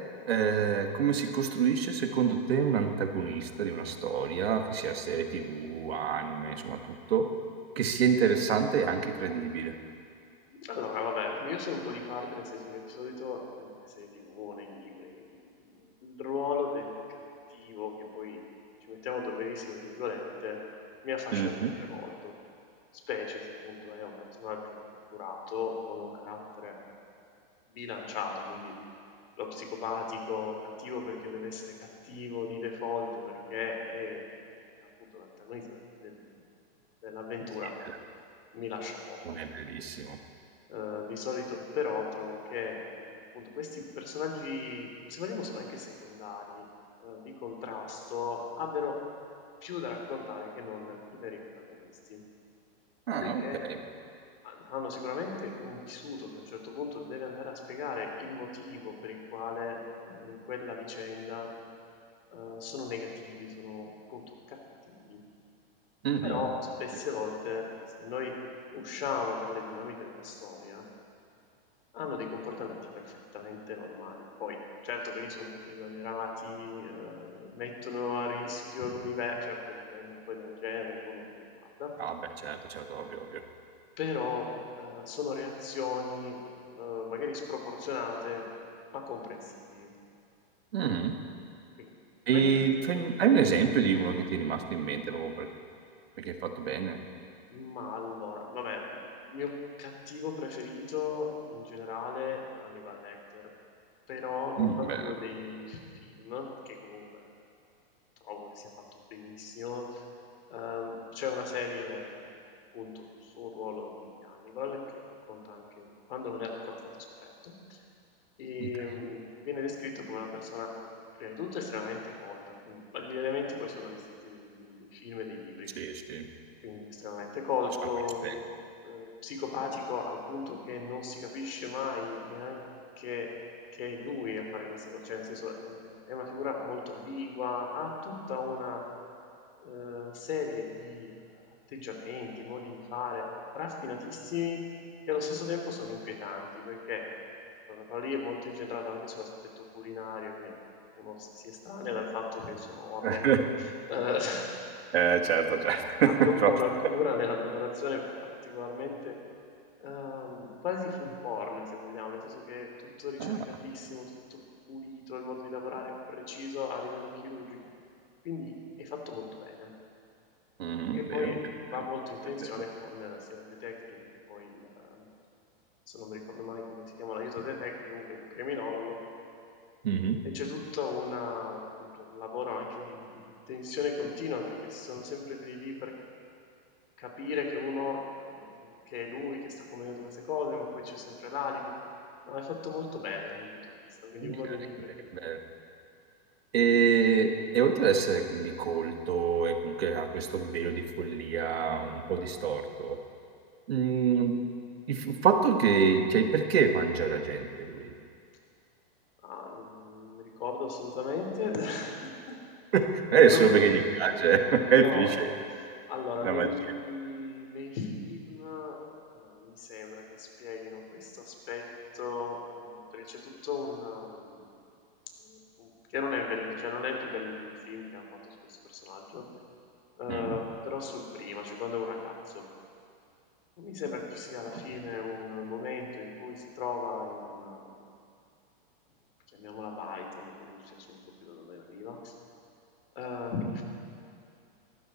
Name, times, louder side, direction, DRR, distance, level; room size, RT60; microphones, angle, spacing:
voice 1, 0.3-6.8 7.1-7.3 7.7-9.7 21.3-21.7 39.2-40.2 53.1-53.8 66.0-66.5 82.0-83.4 90.7-91.2 92.3-95.5 96.2-97.0 104.6-105.0 118.6-118.7 125.8-126.3 128.2-128.3 153.0-153.4 154.9-156.5 163.2-163.4 170.6-171.4 179.8-180.2 194.1-194.6 195.1-195.4 196.5-203.0 203.7-204.4 204.9-207.9 212.7-215.3 216.2-216.5 230.1-230.4 234.5-234.6, right 7 dB, 85° right, 6 dB, 1.6 m, -27 dB
voice 2, 10.6-17.2 17.5-18.4 18.9-20.6 21.0-21.5 21.8-22.3 23.1-24.8 25.1-26.8 27.7-28.7 29.4-34.5 34.8-34.9 35.1-36.2 37.0-37.7 38.5-39.2 40.7-46.7 47.0-49.0 49.6-52.2 53.2-53.6 54.4-61.5 62.3-64.6 64.9-65.2 66.2-66.5 66.8-67.7 68.0-68.3 68.7-70.9 71.9-81.9 84.0-88.5 88.9-89.9 91.8-91.9 92.3-92.4 97.5-103.4 104.1-107.2 108.2-108.6 108.9-110.0 110.5-112.3 112.7-117.8 118.4-120.7 121.2-125.7 126.6-128.4 128.8-132.6 133.0-133.3 133.8-138.8 139.6-141.4 141.7-143.3 143.5-144.6 145.1-147.1 147.7-149.3 149.6-150.5 151.0-153.3 153.9-154.6 156.0-159.2 159.8-162.7 163.0-164.4 164.7-167.6 168.2-169.7 170.9-175.1 175.9-179.0 180.2-185.9 187.0-191.7 192.3-195.1 209.2-212.4 213.2-213.6 214.7-215.1 215.9-218.8 219.1-221.7 221.9-224.5 225.2-229.2 230.0-232.4 233.6-237.7 239.3-242.1 242.9-243.6, left 5 dB, 65° left, 2 dB, 3.1 m, -37 dB
19.0 x 14.5 x 4.3 m, 2.4 s
hypercardioid pair, 150°, 30 cm